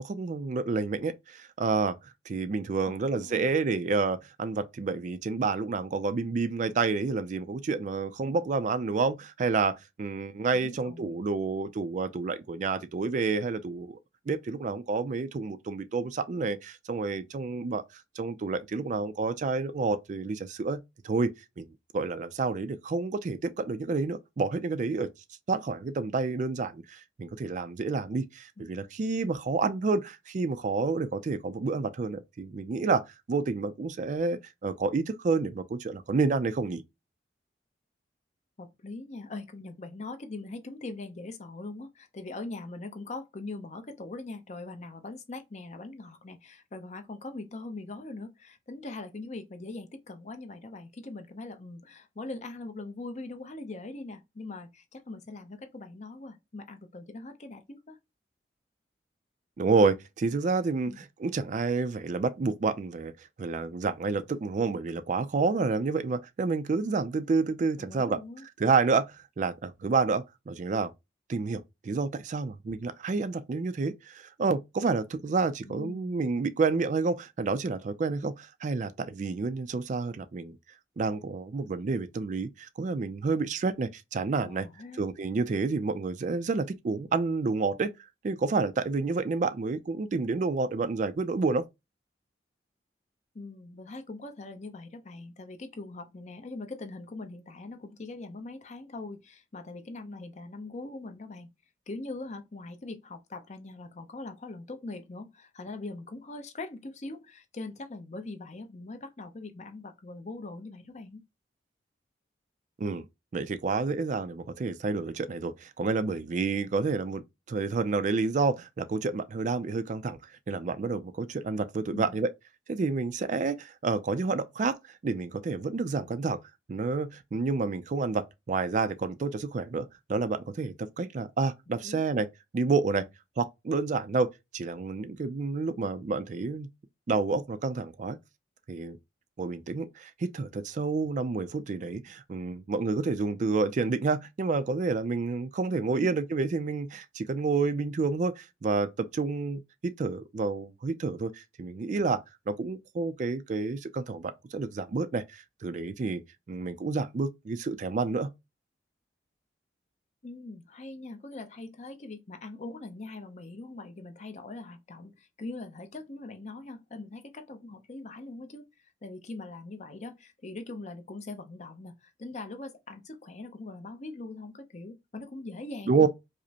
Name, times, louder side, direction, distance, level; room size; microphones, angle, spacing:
voice 1, 0.0-14.0 14.3-20.8 21.0-21.7 21.9-25.1 25.5-36.8 59.6-68.2 68.6-70.9 71.3-80.6 81.0-84.7 85.0-87.9 88.2-91.6 112.8-113.0 113.3-117.2 117.5-120.2 120.5-122.3 122.7-126.4 126.7-132.3 132.5-133.1 133.4-134.3 134.5-136.7 137.1-138.2 138.7-139.0 139.4-156.2 156.5-158.3 175.9-176.1, right 4 dB, 45° right, 0.3 m, -29 dB
voice 2, 2.8-3.6 10.5-11.2 38.6-58.0 60.9-61.1 67.8-68.5 75.6-76.2 84.4-85.1 93.3-101.5 101.9-111.2 121.9-122.2 131.8-132.0 160.2-168.7 169.0-176.1, left 2 dB, 40° left, 0.6 m, -42 dB
4.9 x 2.0 x 2.8 m
head